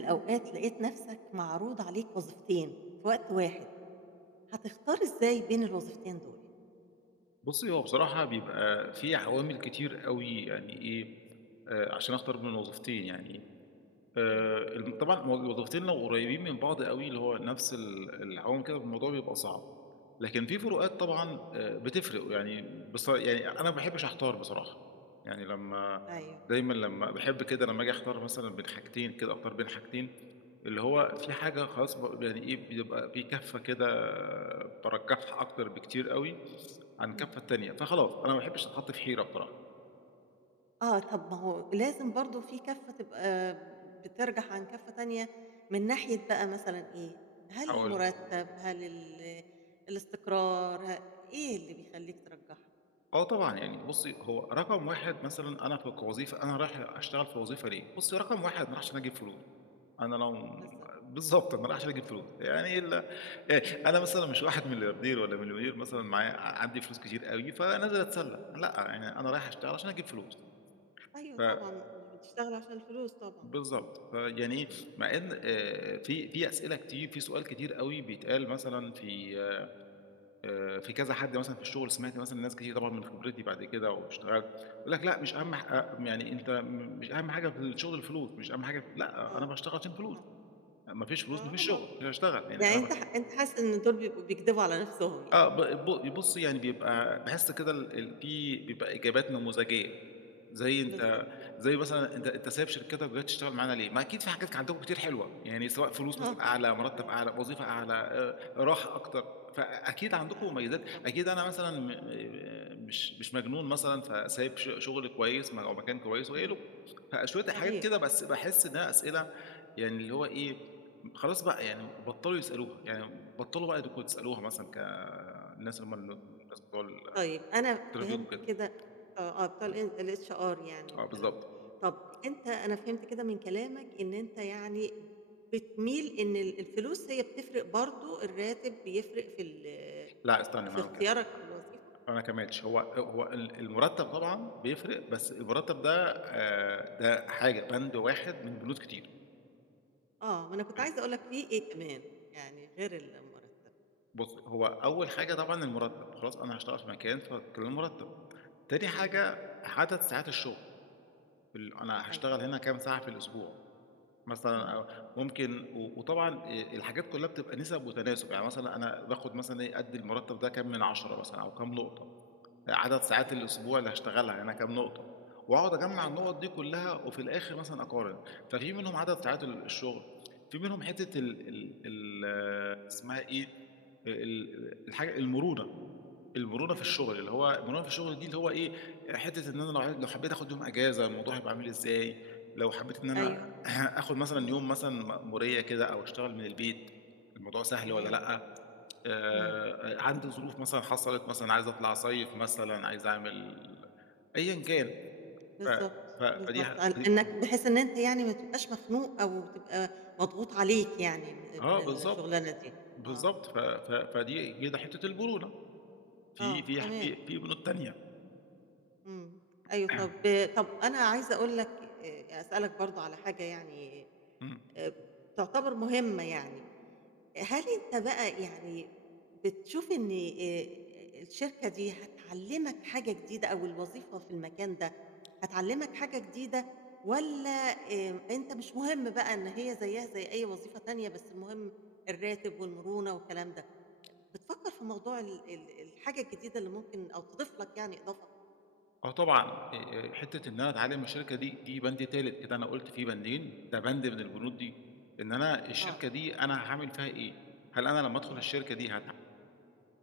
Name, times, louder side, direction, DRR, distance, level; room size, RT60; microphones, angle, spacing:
voice 1, 0.0-2.7 3.0-3.6 4.6-6.4 26.1-26.4 37.1-37.3 40.8-43.9 44.2-44.7 45.0-45.3 45.7-47.1 47.5-49.4 49.9-51.0 51.3-52.1 71.1-73.4 73.7-73.8 89.3-89.5 91.3-91.8 92.6-95.3 100.9-101.0 106.2-106.4 116.4-116.5 117.6-117.8 127.1-128.7 129.2-131.3 131.8-132.0 132.2-134.9 135.5-140.1 141.0-141.6 150.2-152.0 152.3-153.3 162.1-162.2 164.6-164.7 176.0-176.3 186.7-186.9 188.2-188.3 193.1-193.5 194.4-194.5 197.8-198.2 199.3-199.6 205.6-205.9 206.4-209.9 210.2-212.7 213.0-213.2 216.4-217.1 219.1-219.4 219.7-224.0 224.8-224.9 225.4-226.6 227.3-228.9 229.4-234.9 235.5-236.6 237.0-240.6 240.9-241.7 242.1-243.5 244.6-247.5 247.8-248.1 250.4-250.5 255.8-256.0, right 4 dB, 35° right, 17 dB, 0.4 m, -35 dB
voice 2, 7.4-11.1 11.7-13.4 14.2-19.6 20.2-24.7 25.2-26.0 26.5-30.1 30.6-39.5 47.7-48.0 53.1-59.4 60.0-70.3 71.4-71.6 73.4-73.8 74.1-79.7 80.4-84.4 84.9-90.2 90.9-92.9 95.3-99.9 100.5-109.2 109.6-116.6 117.1-120.5 121.0-126.2 126.5-127.2 127.9-128.4 130.9-131.3 140.2-140.9 142.1-149.0 150.8-150.9 154.1-157.9 158.7-159.4 159.6-160.6 161.5-163.5 164.3-171.9 172.7-174.9 175.5-180.0 180.5-183.5 184.0-185.7 186.3-196.7 197.4-198.4 199.0-203.9 204.3-204.9 205.6-205.9 206.2-207.0 211.6-212.2 213.0-215.5 216.4-217.9 219.9-220.1 224.4-224.6 249.0-254.7 255.2-257.3 257.7-259.1, left 5 dB, 80° left, 16 dB, 0.7 m, -34 dB
20.0 x 14.5 x 9.4 m, 3.0 s
head